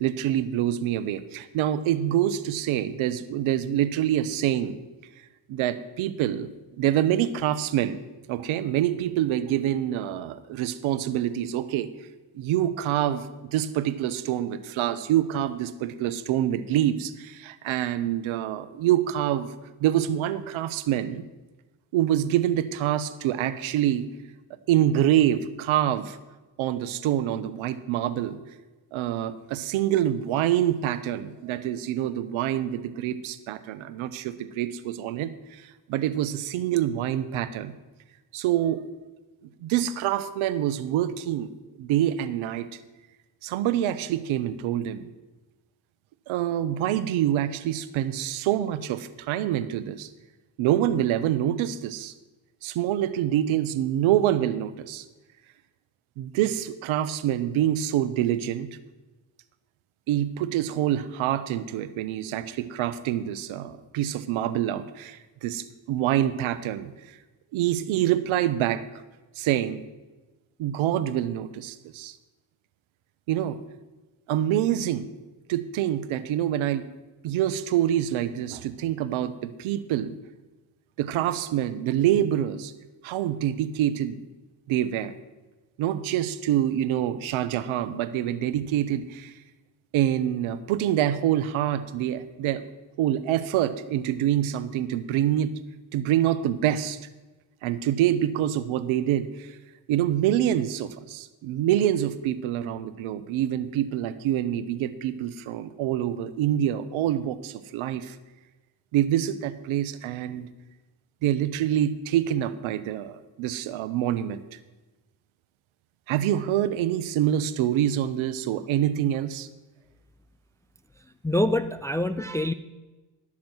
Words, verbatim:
literally blows me away. Now it goes to say, there's there's literally a saying that people, there were many craftsmen, okay, many people were given uh, responsibilities. Okay, you carve this particular stone with flowers, you carve this particular stone with leaves, and uh, you carve. There was one craftsman who was given the task to actually engrave, carve on the stone, on the white marble, uh, a single wine pattern. That is, you know, the wine with the grapes pattern. I'm not sure if the grapes was on it, but it was a single wine pattern. So this craftsman was working day and night. Somebody actually came and told him, uh, why do you actually spend so much of time into this? No one will ever notice this. Small little details, no one will notice. This craftsman, being so diligent, he put his whole heart into it when he's actually crafting this uh, piece of marble out, this wine pattern. He's, he replied back saying, God will notice this. You know, amazing to think that, you know, when I hear stories like this, to think about the people, the craftsmen, the laborers, how dedicated they were. Not just to, you know, Shah Jahan, but they were dedicated in uh, putting their whole heart, their, their whole effort into doing something to bring it, to bring out the best. And today, because of what they did, you know, millions of us, millions of people around the globe, even people like you and me, we get people from all over India, all walks of life. They visit that place and they're literally taken up by the this uh, monument. Have you heard any similar stories on this or anything else? No, but I want to tell you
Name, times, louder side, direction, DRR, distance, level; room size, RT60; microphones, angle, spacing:
voice 1, 0.0-4.8 5.5-8.0 8.3-11.9 12.3-19.5 19.8-21.2 21.9-24.1 24.7-26.2 26.6-28.4 28.9-37.7 38.3-38.8 39.6-41.5 41.8-42.7 43.4-45.1 46.3-50.1 50.6-52.1 52.6-55.0 56.2-58.7 60.1-66.9 67.5-68.8 69.4-69.8 70.6-72.2 73.3-73.6 74.3-75.1 75.5-76.9 77.2-80.2 81.0-82.7 83.0-84.2 84.7-85.1 85.8-89.3 89.9-92.7 93.0-95.5 95.9-97.0 97.6-99.6 99.9-108.2 108.9-110.5 111.2-114.6 116.1-119.5, right 11 dB, 75° right, 13 dB, 0.9 m, -26 dB
voice 2, 121.2-122.5, left 1 dB, 5° left, 10 dB, 0.3 m, -25 dB
11.5 x 7.3 x 6.2 m, 1.2 s
supercardioid pair, 65°, 49 cm